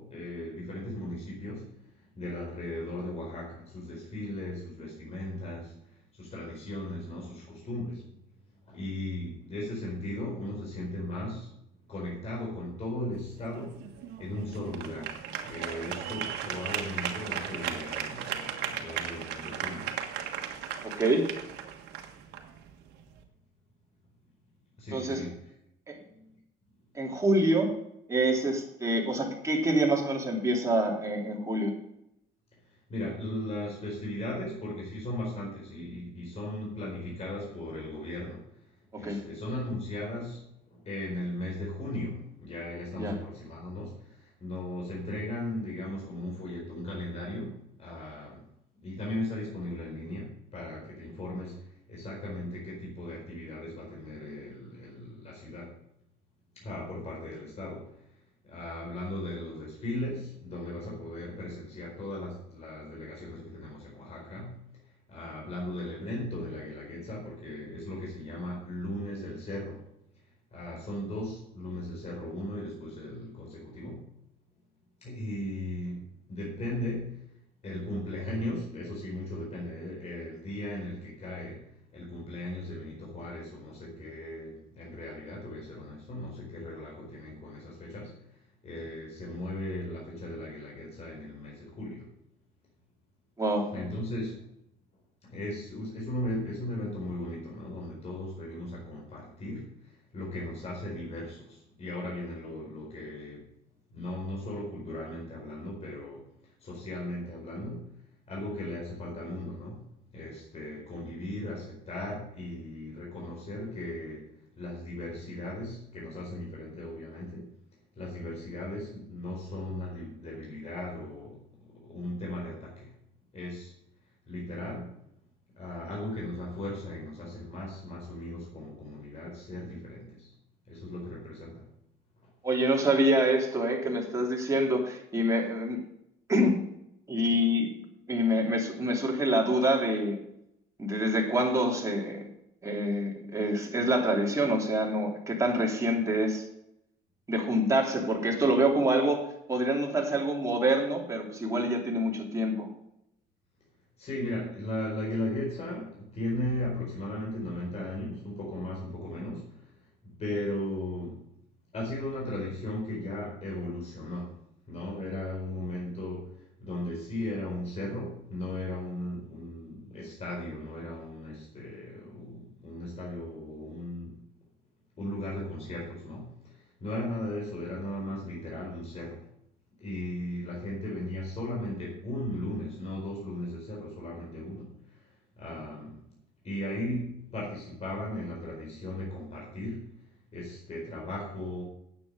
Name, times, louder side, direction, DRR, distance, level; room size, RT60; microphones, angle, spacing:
voice 1, 0.0-8.1 8.7-11.6 11.9-19.9 24.8-25.5 26.1-26.2 32.6-38.7 39.0-48.4 48.8-55.7 56.5-58.2 58.4-69.8 70.5-74.1 75.0-77.4 77.6-92.1 93.7-94.4 95.2-103.5 103.9-106.3 106.6-108.0 108.3-109.9 110.1-117.5 117.9-123.0 123.3-123.7 124.3-125.0 125.6-130.3 130.7-131.7 132.2-132.3 154.0-161.3 161.7-164.4 164.7-174.2 175.0-179.3 179.8-186.0 186.4-190.0 190.3-191.6, left 1 dB, 40° left, -3 dB, 4.4 m, -37 dB
sound 1, 13.1-23.2, right 9 dB, 85° right, 1.6 m, -37 dB
voice 2, 20.8-21.4 24.9-25.2 25.9-26.0 26.9-27.8 28.1-31.8 38.9-39.2 43.0-43.2 93.4-93.7 132.4-135.8 136.3-136.7 137.1-140.2 140.8-142.3 142.6-146.5 147.3-152.7, right 1 dB, 20° right, -1 dB, 3.3 m, -27 dB
9.3 x 8.6 x 6.4 m, 0.78 s
cardioid pair, 110°, 17 cm